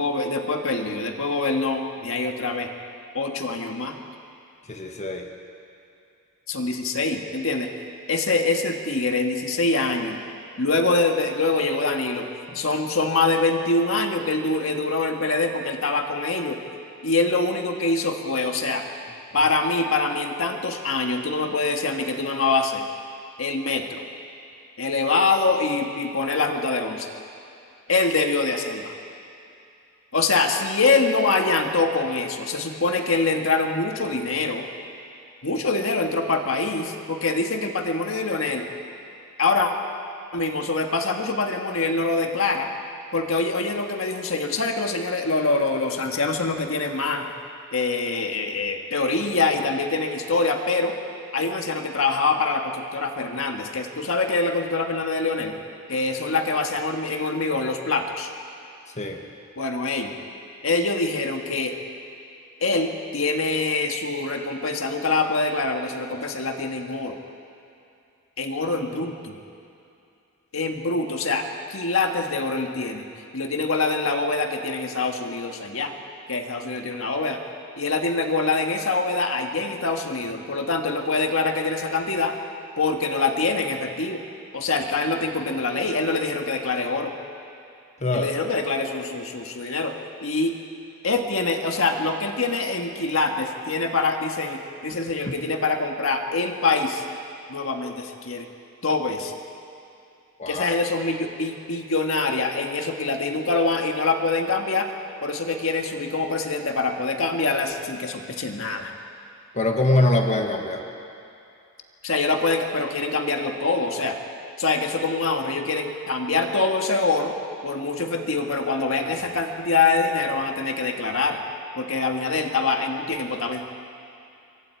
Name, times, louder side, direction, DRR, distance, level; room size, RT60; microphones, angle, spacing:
voice 1, 0.0-2.7 3.1-4.0 6.5-7.7 8.1-10.2 10.6-16.6 17.0-18.8 19.3-22.8 23.4-24.0 24.8-27.1 27.9-28.9 30.1-34.6 35.4-38.7 39.4-39.7 40.3-42.7 43.1-47.3 47.7-50.9 51.3-55.5 55.9-58.3 59.6-60.1 60.6-61.7 62.6-67.2 68.4-69.3 70.5-71.4 71.7-73.0 73.3-75.9 76.3-77.4 77.8-82.3 82.8-84.2 84.5-87.1 88.1-89.9 90.2-90.5 91.0-97.0 97.5-98.5 98.8-99.3 100.5-104.9 105.2-108.9 112.0-114.2 114.6-117.4 117.6-121.4 121.8-123.6, left 3 dB, 70° left, 4 dB, 1.6 m, -24 dB
voice 2, 4.7-5.3 59.0-59.2 88.0-88.3 95.2-95.3 100.4-100.6 109.5-110.8, left 2 dB, 35° left, 3 dB, 1.4 m, -23 dB
26.0 x 24.0 x 4.6 m, 2.6 s
head